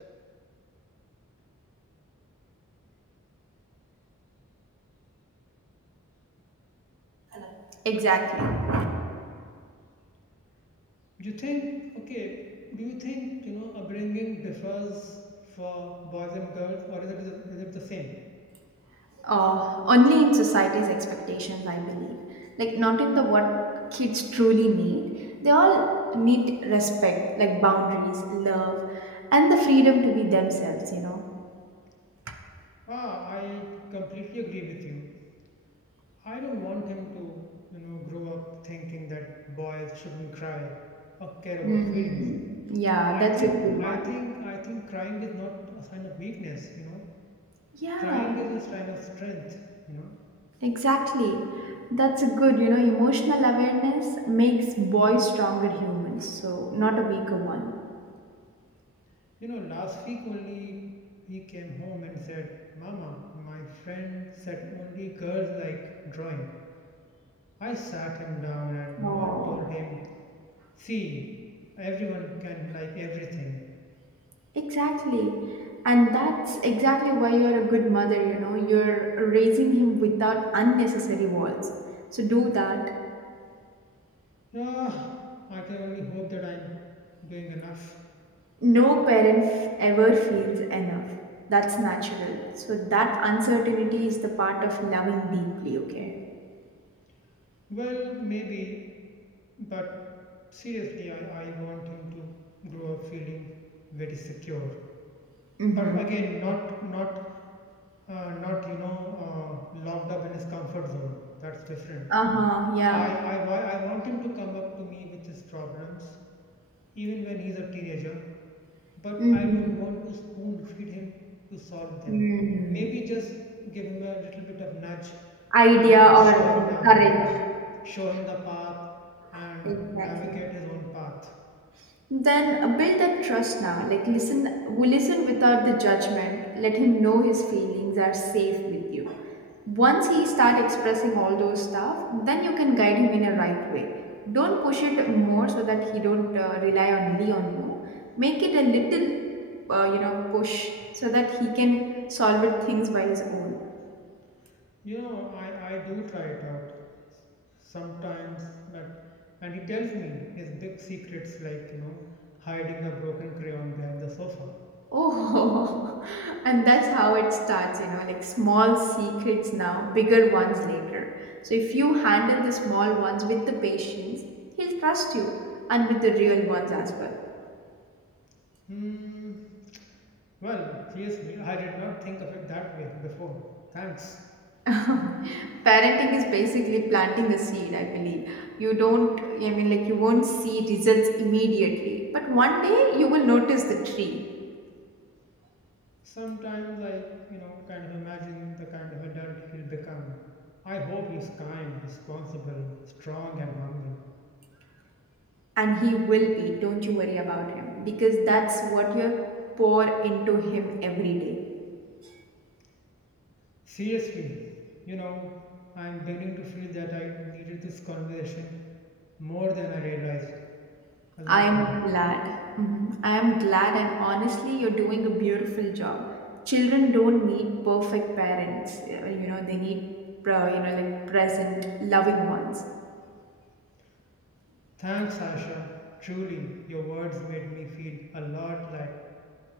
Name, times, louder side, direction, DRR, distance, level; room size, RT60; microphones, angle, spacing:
voice 1, 7.8-8.8 19.2-22.2 22.6-23.5 23.9-25.1 25.4-25.8 26.1-31.2 41.6-42.4 42.7-44.0 47.8-48.4 50.6-57.7 69.0-69.6 74.6-75.4 75.8-81.6 82.1-82.8 88.6-91.0 91.5-92.4 92.7-96.1 105.6-106.1 112.1-113.1 119.2-119.7 122.1-122.9 125.5-127.2 129.3-130.4 132.1-139.2 139.7-143.9 144.3-147.8 148.2-149.1 149.7-150.7 151.0-151.8 152.1-153.5 164.9-174.2 174.6-175.3 175.7-177.1 184.7-194.2 205.6-209.2 209.6-211.4 221.3-226.0 226.5-228.6 228.9-229.8 230.2-232.5, right 2 dB, 65° right, 4 dB, 0.7 m, -23 dB
voice 2, 11.2-12.3 12.7-15.2 15.5-18.1 32.9-35.1 36.2-37.4 37.7-40.8 41.2-42.3 43.0-47.0 48.0-49.6 49.9-50.1 59.4-60.8 61.2-66.5 67.6-70.0 70.8-71.3 71.8-73.6 84.5-85.1 85.5-86.8 87.2-88.0 97.7-98.8 99.6-99.9 100.5-102.4 102.6-103.5 103.9-104.8 105.8-107.4 108.1-112.1 112.9-116.2 116.9-118.2 119.0-121.2 121.5-122.2 122.7-123.4 123.6-125.1 125.7-127.3 127.8-128.8 129.3-131.3 154.8-156.8 157.6-158.9 159.4-162.0 162.4-164.5 178.7-179.4 179.7-179.8 180.4-183.4 183.7-184.2 196.0-200.2 200.6-204.0 213.7-214.4 214.9-215.3 215.7-218.6 219.2-220.3 221.2-221.8 234.8-238.9, left 1 dB, 35° left, 1 dB, 0.9 m, -35 dB
10.5 x 8.0 x 3.0 m, 2.1 s
head